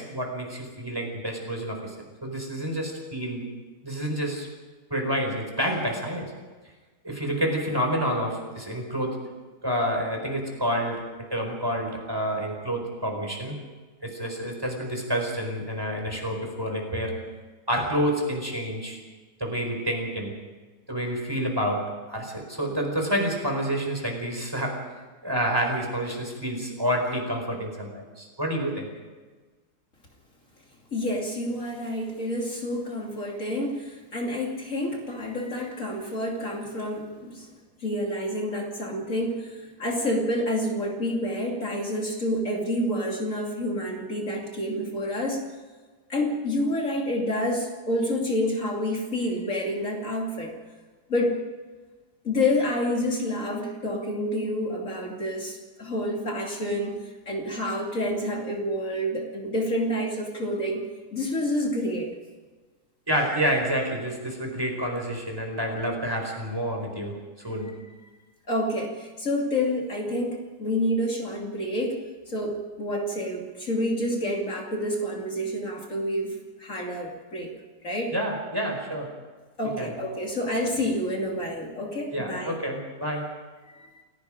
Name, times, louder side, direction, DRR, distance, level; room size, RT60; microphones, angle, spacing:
voice 1, 0.0-1.9 2.2-3.5 3.8-4.5 4.9-6.3 7.0-9.3 9.6-13.6 14.0-17.1 17.7-19.0 19.4-20.3 20.9-24.9 25.2-28.9 63.1-67.8 78.1-79.1 79.8-79.9 82.1-83.4, equal, 15° right, 1 dB, 4.9 m, -28 dB
voice 2, 30.9-37.5 37.8-45.4 46.1-50.5 51.1-51.4 52.2-60.8 61.1-62.1 68.5-77.5 77.8-78.1 79.6-82.6 83.7-84.0, left 1 dB, 50° left, 0 dB, 3.1 m, -28 dB
29.5 x 17.5 x 5.1 m, 1.4 s
omnidirectional pair, 1.7 m